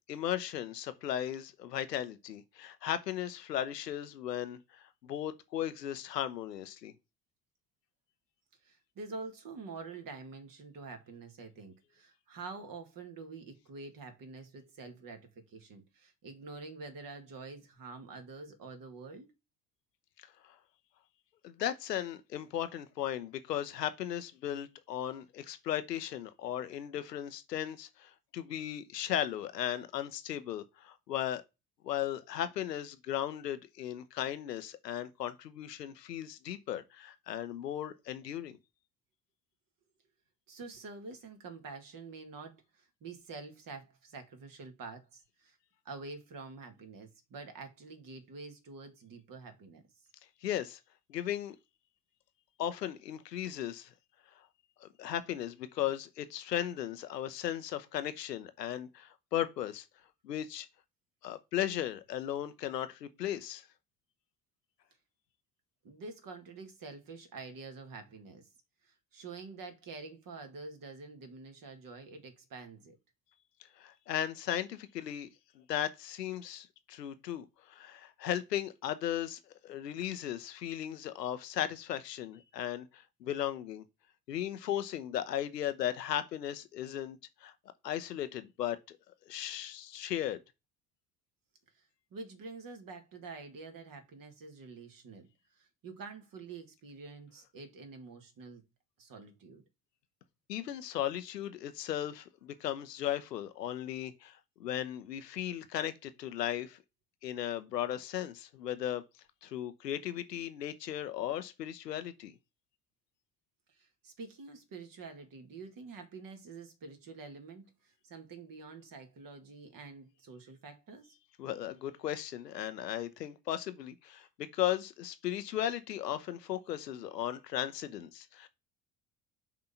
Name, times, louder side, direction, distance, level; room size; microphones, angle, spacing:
voice 1, 0.1-6.9 20.2-20.6 21.4-31.4 31.8-38.6 50.4-50.8 51.1-51.5 52.6-53.9 54.8-59.8 60.2-60.7 61.2-63.7 73.8-75.3 75.6-83.8 84.3-87.5 87.8-89.0 89.3-90.4 100.5-106.8 107.2-109.0 109.4-112.3 121.4-128.5, left 11 dB, 80° left, 0.8 m, -36 dB
voice 2, 8.6-19.3 40.5-45.6 45.9-49.8 65.8-68.4 68.8-72.9 92.1-95.3 95.6-98.6 99.0-99.6 113.7-121.2, right 4 dB, 45° right, 2.0 m, -47 dB
5.8 x 3.8 x 5.6 m
figure-of-eight pair, 60°, 48 cm